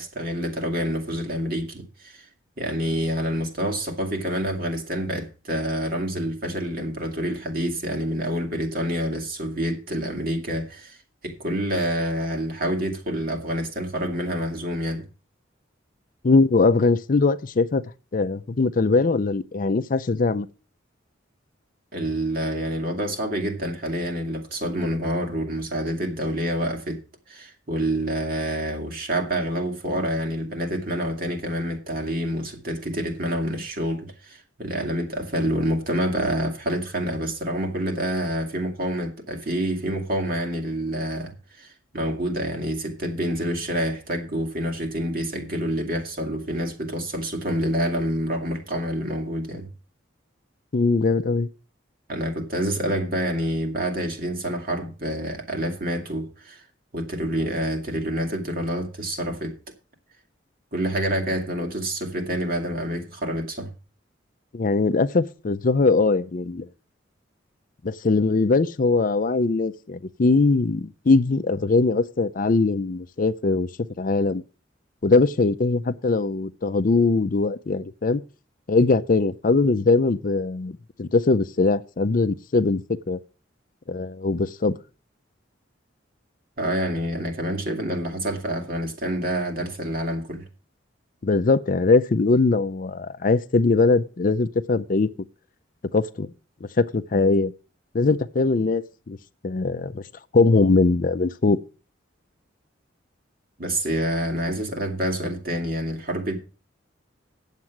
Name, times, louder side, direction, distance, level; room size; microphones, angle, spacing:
voice 1, 0.0-2.3 2.6-11.0 11.2-15.1 21.9-27.0 27.3-49.7 52.1-56.6 56.9-59.6 60.7-63.7 86.6-90.4 103.6-106.4, equal, 50° right, 2.3 m, -27 dB
voice 2, 16.2-17.8 18.1-20.5 50.7-51.5 64.5-66.7 67.8-73.7 74.0-74.4 75.0-78.2 78.7-83.2 83.9-84.8 91.2-95.1 95.9-96.3 96.8-97.5 97.9-99.2 99.4-100.0 100.3-101.6, left 3 dB, 45° left, 0.5 m, -21 dB
9.6 x 7.4 x 5.9 m
head